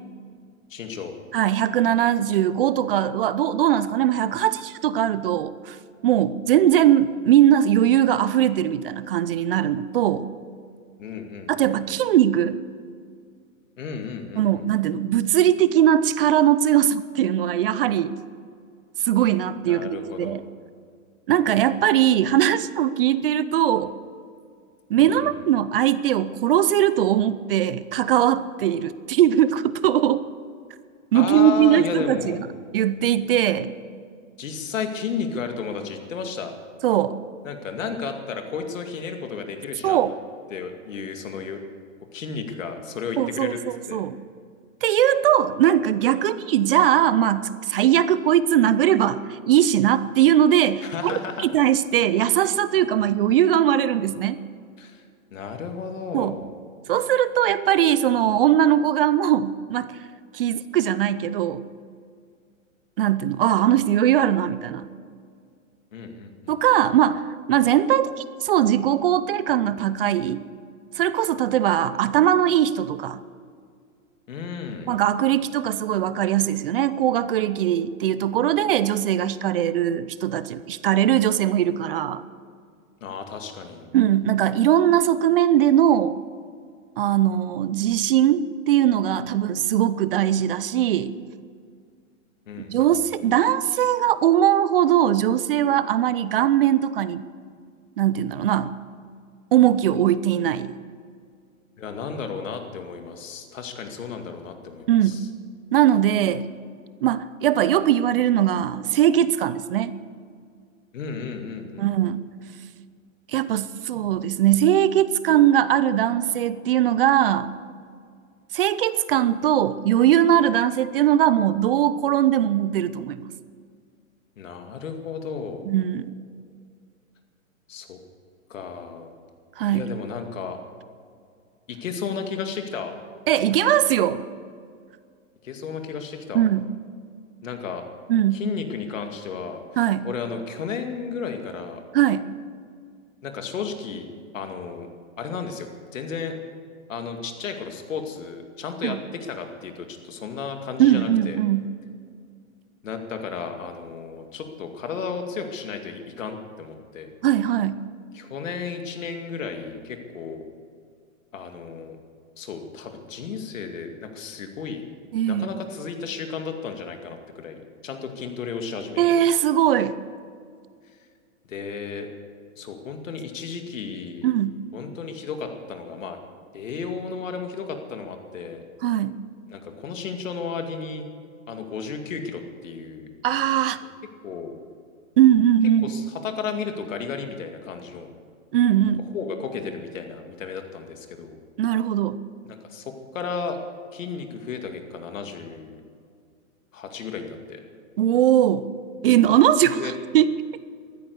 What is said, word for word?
身長。はい、ひゃくななじゅうごとかはどう、どうなんですかね。ひゃくはちじゅうとかあると、もう全然みんな余裕が溢れてるみたいな感じになるのと、うんうん、あとやっぱ筋肉。うんうんうん、このなんていうの、物理的な力の強さっていうのはやはりすごいなっていう感じで、なんかやっぱり話を聞いてると目の前の相手を殺せると思って関わっているっていうことをムキムキな人たちが言っていて、実際筋肉ある友達言ってました。そう、なんか何かあったらこいつをひねることができるしなっていう、その筋肉がそれを言ってくれるんですって。そうそうそうそう。っていうとなんか逆にじゃあまあ最悪こいつ殴ればいいしなっていうのでこれに対して優しさというかまあ余裕が生まれるんですね。なるほど。そう、そうするとやっぱりその女の子側もまあ気づくじゃないけど、なんていうの、あああの人余裕あるなみたいな、うんうん、とか、まあ、まあ全体的にそう自己肯定感が高い。それこそ例えば頭のいい人とか、うん、まあ、学歴とかすごい分かりやすいですよね。高学歴っていうところで女性が惹かれる人たち、惹かれる女性もいるから。ああ、確かに。うん、なんかいろんな側面でのあの自信っていうのが多分すごく大事だし、うん、女性男性が思うほど女性はあまり顔面とかになんて言うんだろうな、重きを置いていない。いや、なんだろうなって思います。確かにそうなんだろうなって思います。うん、なので、まあ、やっぱよく言われるのが清潔感ですね。うんうんうん。うん、やっぱそうですね。清潔感がある男性っていうのが、清潔感と余裕のある男性っていうのがもうどう転んでもモテると思います。なるほど。うん。そっか。はい。いや、でもなんか、いけそうな気がしてきた。え、いけますよ。いけそうな気がしてきた。うん、なんか、うん、筋肉に関しては、はい、俺あの去年ぐらいから、はい、なんか正直あのあれなんですよ。全然あのちっちゃい頃スポーツちゃんとやってきたかっていうとちょっとそんな感じじゃなくて、うんうんうん、なんだからあのちょっと体を強くしないといかんって思って、はいはい、去年いちねんぐらい結構あのそう多分人生でなんかすごい、えー、なかなか続いた習慣だったんじゃないかなってくらいちゃんと筋トレをし始めて、えー、すごい。でそう本当に一時期、うん、本当にひどかったのがまあ栄養のあれもひどかったのもあって、はい、なんかこの身長の割にあのごじゅうきゅうキロっていうあ結構、うんうんうん、結構傍から見るとガリガリみたいな感じの、うんうん、頬がこけてるみたいな見た目だったんですけど、なるほど。なんかそっから筋肉増えた結果ななじゅうはちぐらいになって、おおえななじゅうはち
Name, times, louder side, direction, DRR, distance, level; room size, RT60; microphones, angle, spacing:
voice 1, 0.7-1.1 11.0-12.0 13.8-14.7 19.6-20.4 25.0-25.5 31.1-32.4 34.4-36.5 37.4-40.0 40.5-41.6 42.1-43.6 43.9-44.0 50.8-51.5 54.8-55.0 55.3-56.5 65.9-66.5 74.3-75.0 83.0-83.9 92.5-92.9 101.8-105.3 110.9-111.9 124.4-125.6 127.7-128.0 128.5-129.1 129.7-130.6 131.7-132.9 135.4-136.4 137.4-137.8 138.3-141.8 143.2-144.1 144.3-144.9 145.2-146.4 146.9-151.4 152.8-157.1 158.1-160.4 161.3-162.0 162.4-164.8 165.3-169.0 171.5-172.1 172.6-174.3 174.7-176.2 176.5-178.6 179.5-181.1 181.5-183.1 184.2-184.5 185.8-188.1 189.1-191.4 192.4-193.6 193.9-195.8 196.7-197.6 199.8-199.9, left 6 dB, 70° left, 5 dB, 2.3 m, -33 dB
voice 2, 1.3-5.8 6.0-10.3 11.5-12.6 14.4-18.1 19.0-20.4 21.3-23.9 24.9-30.2 31.1-32.4 32.7-33.7 36.8-37.2 39.8-40.2 43.2-43.6 43.9-44.2 44.8-51.1 51.5-54.4 56.1-56.4 56.9-59.9 60.3-61.6 63.0-64.9 66.5-70.4 71.0-73.2 74.9-82.2 83.9-86.2 87.0-91.1 92.7-97.2 98.0-98.7 99.5-100.7 104.9-105.2 105.7-106.5 107.0-109.9 111.8-112.2 113.3-117.5 118.5-123.2 125.7-126.1 129.6-129.9 133.3-134.3 136.3-136.7 138.1-138.4 139.8-140.1 141.9-142.2 148.8-149.0 150.8-151.7 157.2-157.8 165.1-165.5 169.0-170.0 174.2-174.6 178.8-179.2 183.2-183.8 185.2-185.9 188.5-189.1 191.6-192.2 198.0-198.7 199.0-200.3, right 11 dB, 45° right, 16 dB, 0.6 m, -20 dB
14.5 x 13.0 x 6.8 m, 2.1 s
hypercardioid pair, 140°, 41 cm